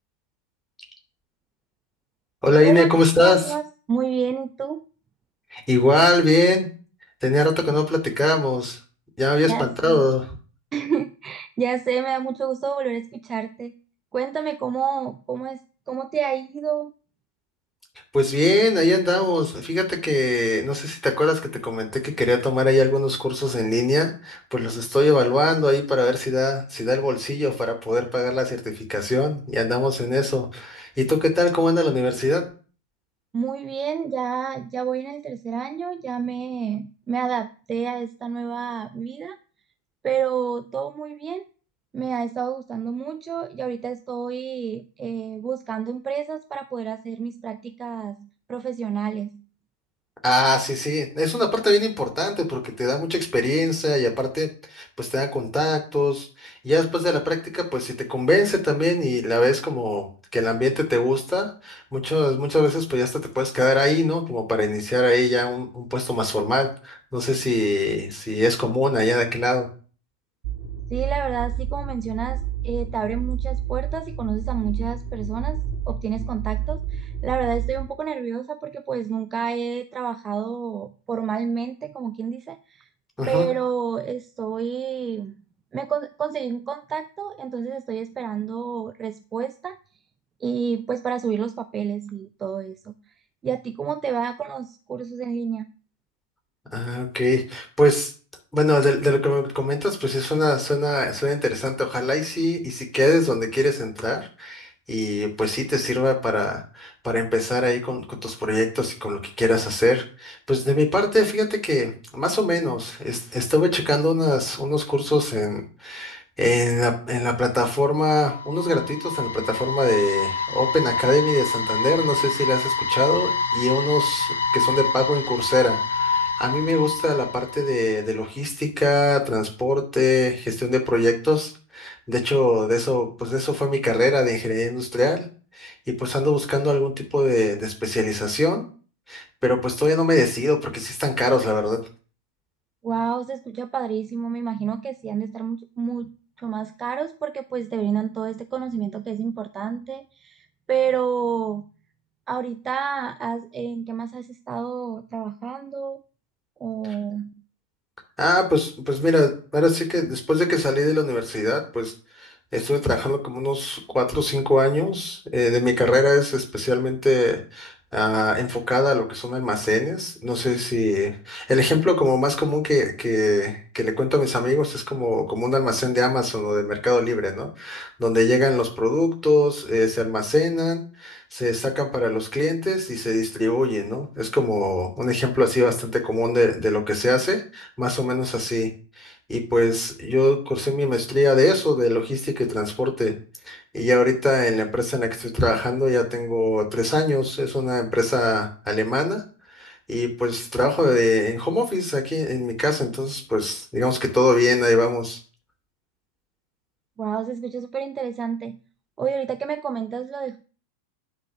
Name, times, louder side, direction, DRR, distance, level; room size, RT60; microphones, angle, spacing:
voice 1, 2.4-3.4 5.5-6.7 7.2-8.8 9.2-10.3 18.1-32.5 50.2-69.7 83.2-83.5 96.7-98.1 98.5-135.3 135.5-138.6 139.1-141.8 158.2-161.9 162.2-188.7 189.0-193.1 193.5-199.2 199.5-205.2, left 1 dB, 5° left, 2 dB, 2.9 m, -22 dB
voice 2, 3.2-3.6 3.9-4.8 9.5-10.1 10.7-13.8 14.1-16.9 33.3-39.4 40.0-41.5 41.9-49.4 70.9-82.9 83.3-85.4 85.7-89.8 90.4-92.9 93.4-95.7 142.8-146.1 146.4-151.6 152.3-156.0 156.6-157.3 207.0-208.6 209.0-210.4, right 7 dB, 20° right, 9 dB, 0.6 m, -28 dB
sound 1, 70.4-77.8, right 9 dB, 55° right, 2.6 m, -29 dB
sound 2, 118.0-128.0, left 5 dB, 70° left, 0.6 m, -25 dB
10.5 x 4.7 x 6.3 m, 0.37 s
figure-of-eight pair, 90°, 0 cm